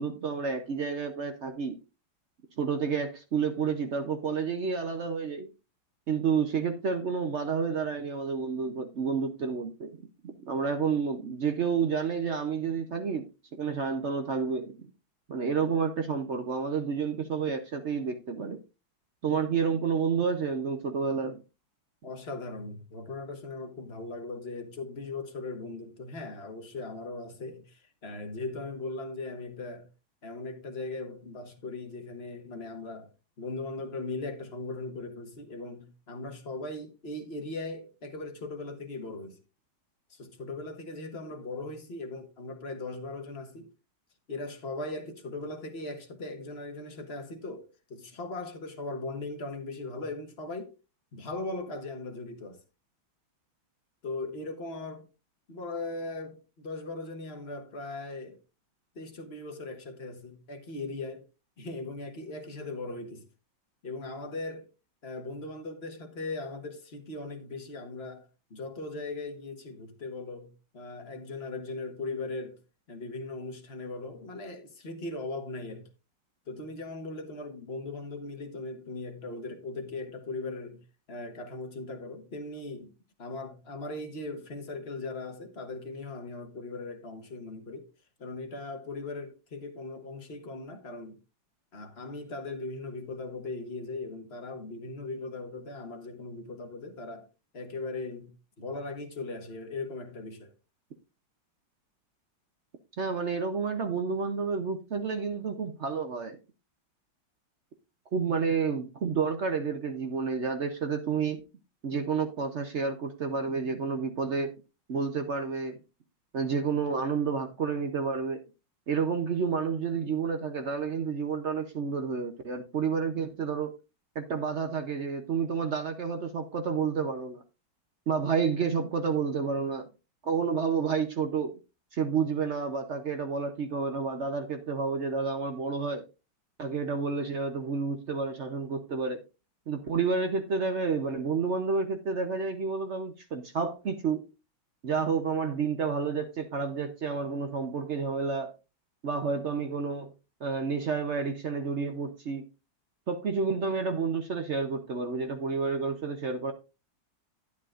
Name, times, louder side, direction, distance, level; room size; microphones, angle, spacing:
voice 1, 0.0-1.8 2.6-5.5 6.1-9.9 10.2-13.2 13.5-14.8 15.3-18.6 19.2-21.4 103.0-106.4 108.1-111.4 111.8-114.5 114.9-115.8 116.3-118.4 118.9-123.7 124.1-127.4 128.1-129.9 130.2-131.5 131.9-136.0 136.6-139.2 139.7-144.2 144.8-148.5 149.0-150.1 150.4-152.5 153.1-156.5, right 5 dB, 65° right, 0.6 m, -30 dB
voice 2, 22.0-29.9 30.2-33.1 33.4-39.4 40.1-43.7 44.3-50.7 51.1-52.6 54.0-55.1 55.5-58.4 58.9-61.3 61.6-63.3 63.8-64.7 65.0-72.6 72.9-75.9 76.5-82.9 83.2-87.9 88.2-91.2 91.7-97.3 97.5-100.5, left 3 dB, 35° left, 1.3 m, -39 dB
11.5 x 9.5 x 2.5 m
omnidirectional pair, 2.2 m